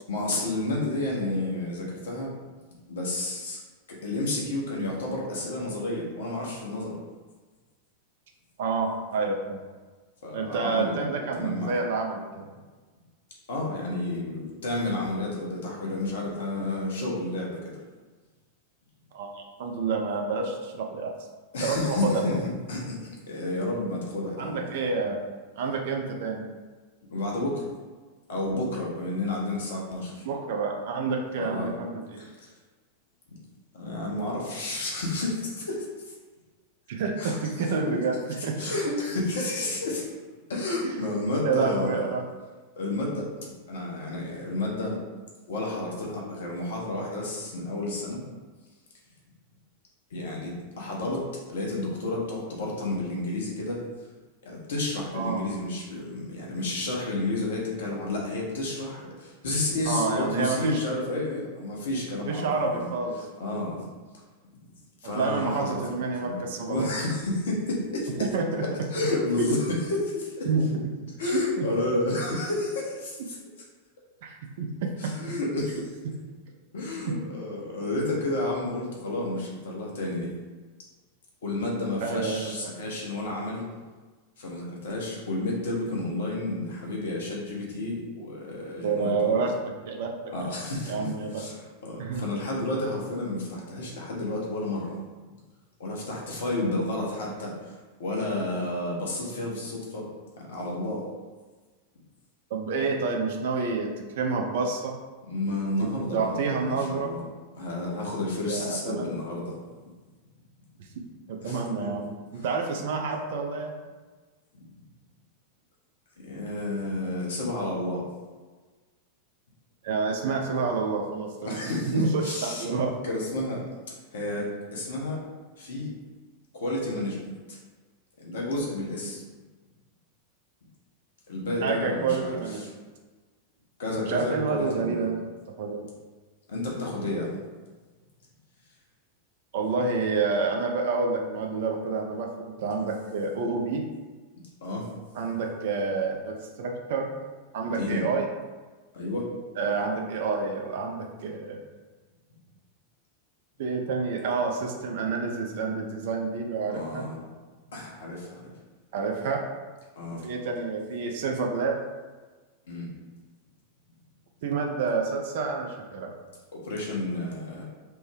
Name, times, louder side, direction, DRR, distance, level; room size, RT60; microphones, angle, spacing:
voice 1, 0.1-2.3 2.9-3.6 3.9-7.0 10.2-11.8 13.5-17.7 21.5-24.6 27.1-27.7 28.3-30.3 31.4-31.7 32.2-32.5 33.3-33.4 33.7-36.1 37.2-37.4 38.4-40.1 40.5-42.0 42.8-45.0 45.5-48.2 50.1-53.8 54.4-62.8 63.4-63.8 64.6-64.7 65.0-66.4 66.7-68.3 68.9-70.5 71.2-73.4 75.0-75.8 76.7-80.3 81.4-83.6 84.4-89.4 90.3-95.0 95.8-100.1 100.4-101.1 105.2-107.2 107.6-109.5 111.4-111.9 114.5-114.7 116.2-118.1 120.5-120.6 121.4-122.7 123.0-123.6 124.1-125.2 125.6-125.9 126.5-127.6 128.2-129.2 131.3-132.7 133.8-135.1 136.5-137.4 142.6-142.7 144.6-144.9 147.7-148.0 148.9-149.3 156.7-157.3 157.7-158.5 160.0-160.3 162.7-162.9 166.5-167.6, left 2 dB, 60° left, -3 dB, 0.8 m, -31 dB
voice 2, 8.6-9.6 10.3-12.5 19.1-21.1 21.6-22.3 24.4-25.2 25.6-26.4 30.2-32.2 36.9-38.1 38.4-38.5 40.8-41.1 41.4-42.2 55.1-55.4 59.9-60.8 62.2-63.2 65.1-66.9 68.2-68.6 70.4-70.7 71.3-71.7 74.2-74.7 75.0-75.1 76.0-76.1 77.1-77.2 82.0-82.7 88.8-89.5 89.9-90.1 90.5-90.6 90.8-91.4 92.0-92.2 102.5-103.9 104.2-104.9 105.5-107.1 108.4-109.1 111.3-113.7 119.8-122.9 131.6-132.6 134.1-135.2 135.6-135.9 139.5-143.8 145.1-147.1 147.5-148.3 149.6-151.6 153.6-157.0 158.9-159.4 160.2-161.8 164.4-166.1, right 4 dB, 55° right, 2 dB, 0.4 m, -28 dB
3.2 x 2.0 x 3.2 m, 1.3 s
figure-of-eight pair, 90°, 0 cm